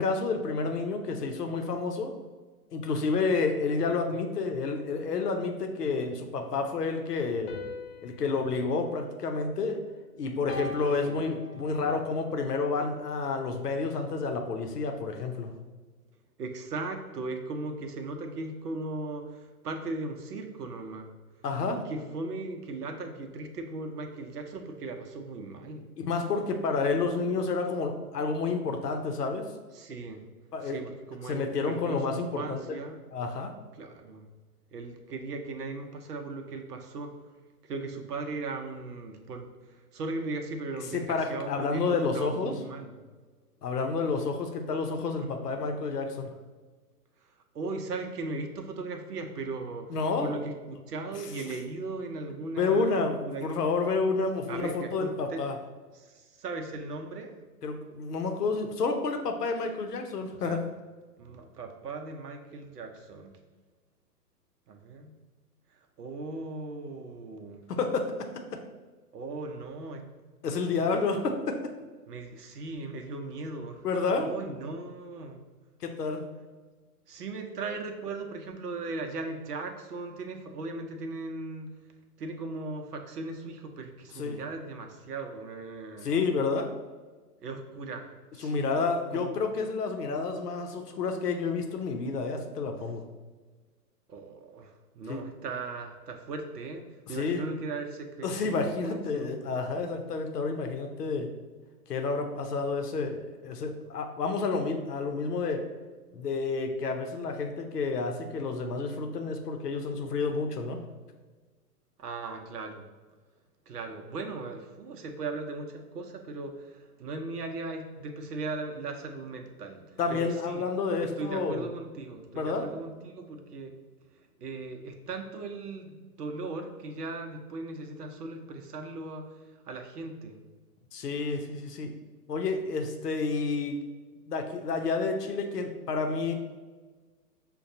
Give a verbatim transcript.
caso del primer niño que se hizo muy famoso, inclusive él ya lo admite, él, él, él lo admite que su papá fue el que, el que lo obligó prácticamente, y por ejemplo es muy, muy raro cómo primero van a los medios antes de a la policía, por ejemplo. Exacto, es como que se nota que es como parte de un circo nomás. Ajá. Que fome, que lata, que triste por Michael Jackson porque la pasó muy mal. Y más porque para él los niños era como algo muy importante, ¿sabes? Sí. sí como se metieron con lo más importante. Ajá. Claro. Él quería que nadie más pasara por lo que él pasó. Creo que su padre era un... Por, sorry que diga así, pero... Sí, para, hablando de los ojos... Hablando de los ojos, ¿qué tal los ojos del papá de Michael Jackson? Hoy, oh, sabes que no he visto fotografías, pero ¿no? Por lo que he escuchado y he leído en alguna... Ve una, por por favor, ve una, una ver, foto del papá. Te, ¿Sabes el nombre? Pero no me acuerdo si... Solo pone papá de Michael Jackson. Papá de Michael Jackson. A ver... Oh... Oh, no... Es el diablo. Me, sí, me dio miedo. ¿Verdad? Oh, no. ¿Qué tal? Sí me trae recuerdo, por ejemplo, de la Janet Jackson. Tiene, obviamente tienen, tiene como facciones su hijo, pero es que su sí. mirada es demasiado. Me... Sí, ¿verdad? Es oscura. Su mirada, yo creo que es de las miradas más oscuras que yo he visto en mi vida, ¿eh? Así te la pongo. Oh, no, sí. está, está fuerte, ¿eh? Me sí. imagino que era el secreto. Sí, imagínate. Ajá, exactamente. Ahora imagínate que habrá pasado ese... ese ah, vamos a lo, a lo mismo de... de que a veces la gente que hace que los demás disfruten es porque ellos han sufrido mucho, ¿no? Ah, claro, claro. Bueno, uh, se puede hablar de muchas cosas, pero no es mi área de especialidad la salud mental. También sí, hablando de esto... Estoy de acuerdo contigo, estoy ¿verdad? de acuerdo contigo porque eh, es tanto el dolor que ya después necesitan solo expresarlo a, a la gente. Sí, sí, sí, sí. Oye, este, y... De, aquí, de allá de Chile, que para mí,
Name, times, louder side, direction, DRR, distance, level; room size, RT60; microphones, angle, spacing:
voice 1, 0.0-2.1 2.7-7.6 8.0-9.8 10.2-15.5 21.4-21.8 26.0-29.5 30.5-30.8 31.3-32.6 33.1-33.5 40.9-42.6 43.6-46.4 49.9-50.3 52.5-55.6 57.6-60.6 67.7-68.6 70.4-71.7 73.8-74.3 75.8-76.3 84.1-84.4 86.0-86.7 88.4-93.0 95.1-95.2 97.1-97.5 98.2-101.3 101.9-105.6 106.1-110.8 120.0-121.7 122.3-122.7 130.9-131.9 132.3-133.8 134.3-136.3, left 4 dB, 75° left, 5 dB, 0.7 m, -30 dB
voice 2, 2.9-3.3 10.8-11.2 11.5-11.6 16.4-21.1 21.6-25.8 29.7-30.2 30.6-33.0 33.8-34.2 34.7-37.1 37.6-42.9 45.2-45.4 47.5-49.9 50.2-53.6 54.5-55.4 56.0-57.3 60.3-60.6 61.2-63.3 64.7-65.1 66.0-67.7 69.1-70.0 70.8-70.9 72.1-73.9 74.1-75.4 77.1-81.7 82.2-86.1 87.4-88.1 88.3-88.7 89.1-89.3 94.1-99.6 112.0-112.9 113.7-120.6 121.0-123.7 124.1-129.3 129.6-130.4, right 3 dB, 75° right, 5 dB, 0.8 m, -38 dB
sound 1, 7.5-9.9 10.5-12.0, left 2 dB, 40° left, 0.5 m, -43 dB
5.8 x 2.3 x 2.7 m, 1.4 s
figure-of-eight pair, 125°, 47 cm